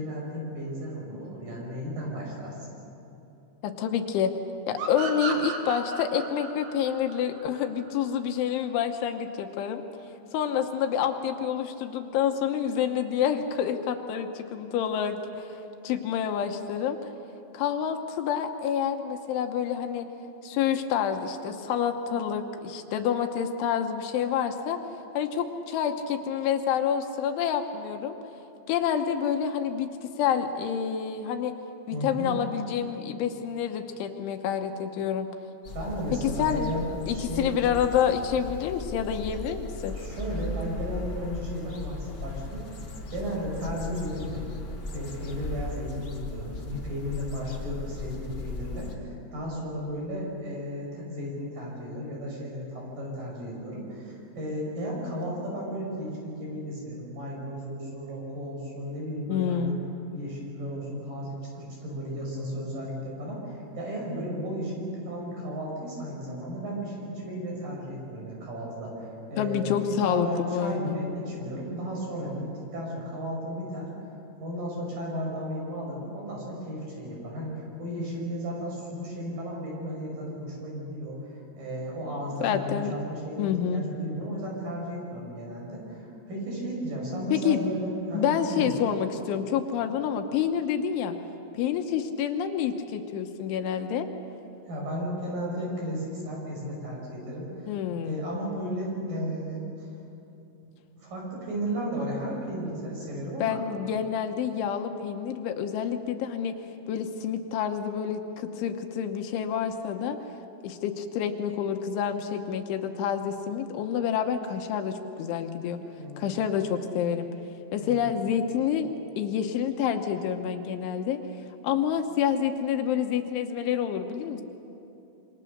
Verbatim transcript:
Çevrende benzer olur. Yani neyinden başlarsın? Ya tabii ki. Ya örneğin ilk başta ekmek ve peynirli bir tuzlu bir şeyle bir başlangıç yaparım. Sonrasında bir altyapı oluşturduktan sonra üzerine diğer ka- katları çıkıntı olarak çıkmaya başlarım. Kahvaltıda eğer mesela böyle hani söğüş tarzı işte salatalık işte domates tarzı bir şey varsa hani çok çay tüketimi vesaire o sırada yapmıyorum. Genelde böyle hani bitkisel eee, hani Hı vitamin hı. alabileceğim besinleri de tüketmeye gayret ediyorum. Ben de Peki mesela sen senin ikisini bir arada içebilir misin ya da yiyebilir misin? şöyle ben genelde önce şeyden bahs- başlayayım. Genelde taze ürünleri, e, peynir veya zeytin kullanırım. Bir peynirle başlıyorum sevdiğim peynirle. Daha sonra böyle e, te- zeytini tercih ediyorum ya da şeyleri tatları tercih ediyorum. E, Eğer kahvaltıda ben böyle yeşillik yemeyi de severim. Maydanoz olsun, roko olsun, ne bileyim böyle hani Hmm. yeşil biber olsun, taze çıtır çıtır böyle yazınsa özellikle falan. Ya eğer böyle bol yeşillikli falan bir kahvaltıysa aynı zamanda ben bir şey içmeyi bile tercih etmiyorum ya kahvaltıda. Tabii Ee, çok ilk başta sağlıklı bu çay arada. bile içmiyorum. Daha sonra bittikten sonra kahvaltım biter. Ondan sonra çay bardağımı elime alırım. Ondan sonra keyif çayı yaparım. Hani o yeşilliğin zaten sulu şeyi falan benim hani zaten hoşuma gidiyor. Ee, o ağızdaki o Zaten yumuşatma hı şeyine hı. ihtiyaç duymuyorum. O yüzden tercih etmiyorum genelde. Peki şey diyeceğim. Sen mesela Peki böyle... Heh, ben şey dinliyorum. sormak istiyorum. Çok pardon ama peynir dedin ya. Peynir çeşitlerinden neyi tüketiyorsun genelde? Ya ben genelde klasik sert esne tercih ederim. Ee, Hmm. Ama böyle e, farklı peynirler de var. Ya her peyniri se- severim ama Ben genelde yağlı peynir ve özellikle de hani böyle simit tarzı böyle kıtır kıtır bir şey varsa da işte çıtır ekmek olur, kızarmış ekmek ya da taze simit. Onunla beraber kaşar da çok güzel gidiyor. Kaşarı da çok severim. Mesela hmm, zeytinin e, yeşilini tercih ediyorum ben genelde. Ama siyah zeytinde de böyle zeytin ezmeleri olur bilir misin?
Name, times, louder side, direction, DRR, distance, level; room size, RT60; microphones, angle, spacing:
voice 1, 0.0-2.7 31.9-32.4 35.7-36.9 37.1-37.5 39.9-42.7 43.1-44.5 44.9-59.7 60.1-73.9 74.4-77.5 77.8-81.2 81.6-88.7 94.7-97.5 98.0-99.9 101.0-103.6 116.0-116.5 117.8-118.0, equal, 45° right, -2 dB, 7.3 m, -34 dB
voice 2, 3.6-4.3 4.7-9.8 10.3-15.6 15.8-17.0 17.5-20.1 20.4-24.8 25.1-28.2 28.7-31.5 31.9-35.3 36.2-36.7 37.1-40.0 59.3-59.8 69.4-71.0 82.4-82.9 83.4-83.8 87.3-87.7 88.1-91.2 91.5-94.1 97.7-98.2 103.4-106.5 106.9-110.2 110.6-115.8 116.2-117.3 117.7-118.9 119.2-121.2 121.6-124.4, left 8 dB, 80° left, 6 dB, 3.4 m, -28 dB
sound 1, 4.8-8.1, right 5 dB, 70° right, 4.2 m, -35 dB
sound 2, 35.6-48.9, left 2 dB, 60° left, 1.0 m, -37 dB
27.5 x 25.0 x 6.7 m, 2.8 s
omnidirectional pair, 5.5 m